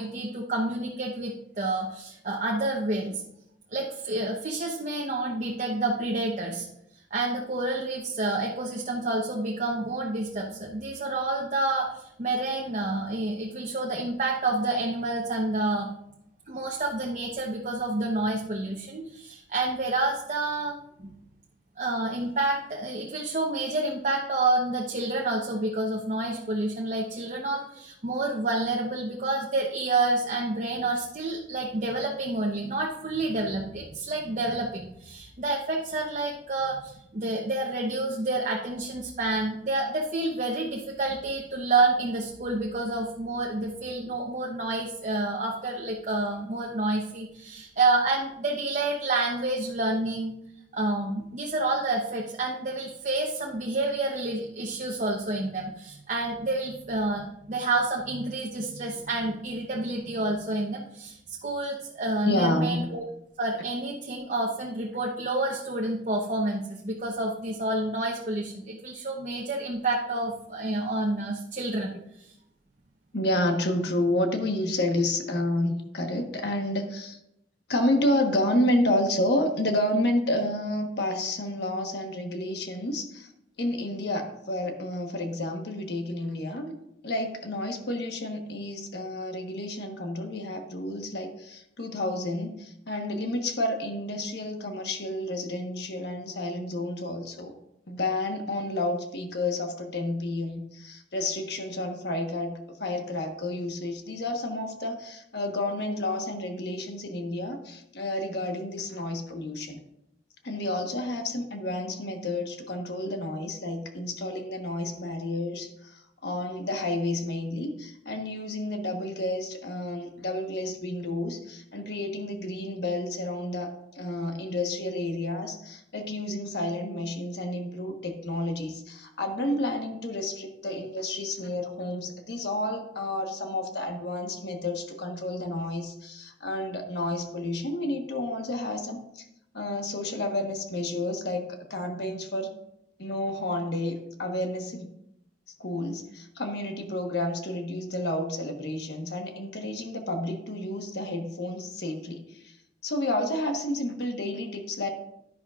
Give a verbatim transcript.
ability to communicate with uh, uh, other whales. Like f- fishes may not detect the predators, and the coral reefs uh, ecosystems also become more disturbed. These are all the marine. Uh, it will show the impact of the animals and the most of the nature because of the noise pollution. And whereas the uh, impact it will show major impact on the children also because of noise pollution. Like children are more vulnerable because their ears and brain are still like developing, only not fully developed, it's like developing. The effects are like uh, they they are reduced their attention span, they are, they feel very difficulty to learn in the school because of more, they feel no more noise uh, after like uh, more noisy, uh, and they delayed language learning. Um, these are all the effects, and they will face some behavioral i- issues also in them, and they will uh, they have some increased stress and irritability also in them. Schools, uh, their Yeah. main goals for anything often report lower student performances because of this all noise pollution. It will show major impact of uh, on uh, children. Yeah, true, true. Whatever you said is um, correct. And coming to our government also, the government uh, passed some laws and regulations in India. For uh, for example, we take in India, like noise pollution is uh, regulation and control. We have rules like two thousand and limits for industrial, commercial, residential, and silent zones also. Ban on loudspeakers after ten p m. Restrictions on firecrack- firecracker usage. These are some of the uh, government laws and regulations in India uh, regarding this noise pollution. And we also have some advanced methods to control the noise, like installing the noise barriers on the highways mainly, and using the double glazed um, double glazed windows, and creating the green belts around the uh, industrial areas, like using silent machines and improved technologies. Urban planning to restrict the industries near homes. These all are some of the advanced methods to control the noise and noise pollution. We need to also have some uh, social awareness measures like campaigns for no horn day, awareness in schools, community programs to reduce the loud celebrations, and encouraging the public to use the headphones safely. So we also have some simple daily tips like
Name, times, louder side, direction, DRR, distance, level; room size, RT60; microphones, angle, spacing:
voice 1, 0.0-3.2 3.7-6.7 7.1-15.9 16.5-20.7 21.0-21.1 21.8-50.3 50.7-63.0 63.4-72.3, right 2 dB, 45° right, -1 dB, 0.9 m, -29 dB
voice 2, 62.2-62.8 73.1-77.2 77.7-83.3 83.6-86.8 87.0-97.5 97.9-109.8 110.4-139.2 139.5-142.5 143.0-144.9 145.6-152.6 152.8-154.9, left 1 dB, 65° left, 4 dB, 1.3 m, -30 dB
11.0 x 10.5 x 2.4 m, 0.80 s
head